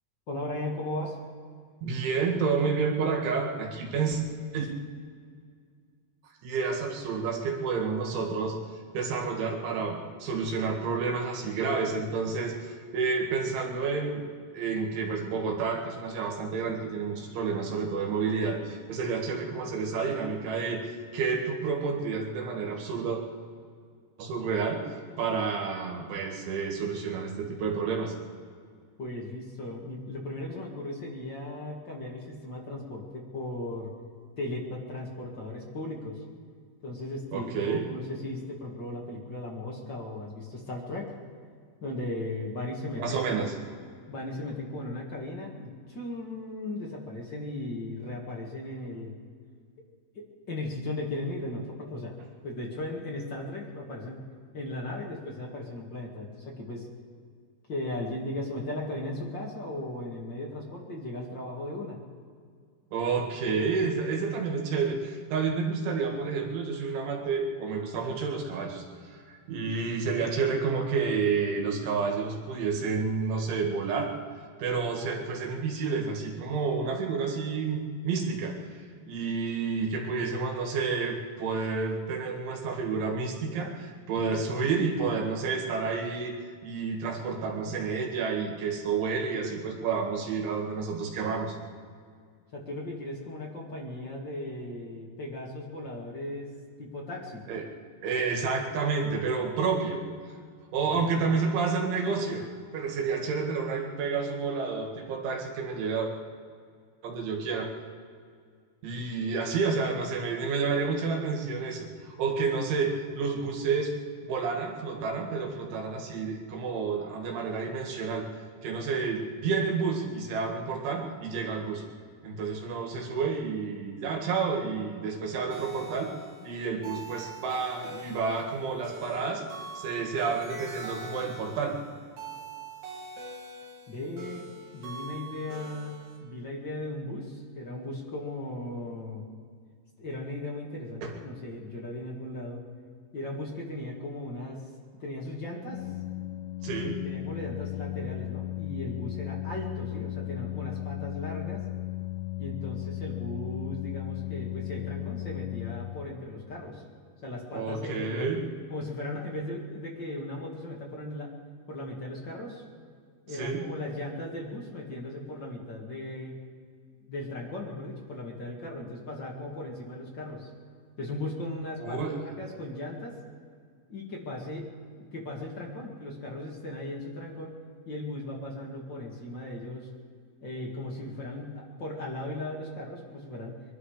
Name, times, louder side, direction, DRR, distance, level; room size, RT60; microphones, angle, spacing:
voice 1, 0.3-1.2 29.0-33.9 34.4-36.2 36.8-41.1 41.8-43.4 44.1-49.1 50.1-52.2 52.4-54.2 54.5-56.9 57.7-62.0 92.5-96.5 96.8-97.4 100.8-101.4 133.9-134.4 134.7-139.2 140.0-142.6 143.1-144.6 145.0-145.9 146.8-151.6 152.4-156.8 157.2-158.3 158.7-161.3 161.7-162.6 163.3-166.3 167.1-170.5 171.0-173.2 173.9-174.7 175.0-177.6 177.9-179.9 180.4-183.5, left 1 dB, 40° left, -2 dB, 1.7 m, -37 dB
voice 2, 1.8-4.2 4.5-4.7 6.4-8.6 8.9-14.2 14.5-23.2 24.2-24.8 25.2-28.1 37.3-37.9 42.9-43.6 62.9-74.1 74.6-86.3 86.6-91.6 97.5-97.7 98.0-100.0 100.7-102.4 102.7-106.1 107.0-107.7 108.8-113.9 114.2-118.3 118.6-121.8 122.2-126.1 126.4-129.4 129.8-131.8 141.0-141.1 146.6-147.0 157.5-158.5 163.3-163.6 171.8-172.2, right 5 dB, 90° right, 1 dB, 4.5 m, -30 dB
sound 1, 125.5-136.2, right 3 dB, 60° right, 4.3 m, -43 dB
Organ, 145.6-156.4, left 18 dB, 75° left, 2.6 m, -36 dB
23.0 x 12.5 x 5.0 m, 2.1 s
omnidirectional pair, 5.2 m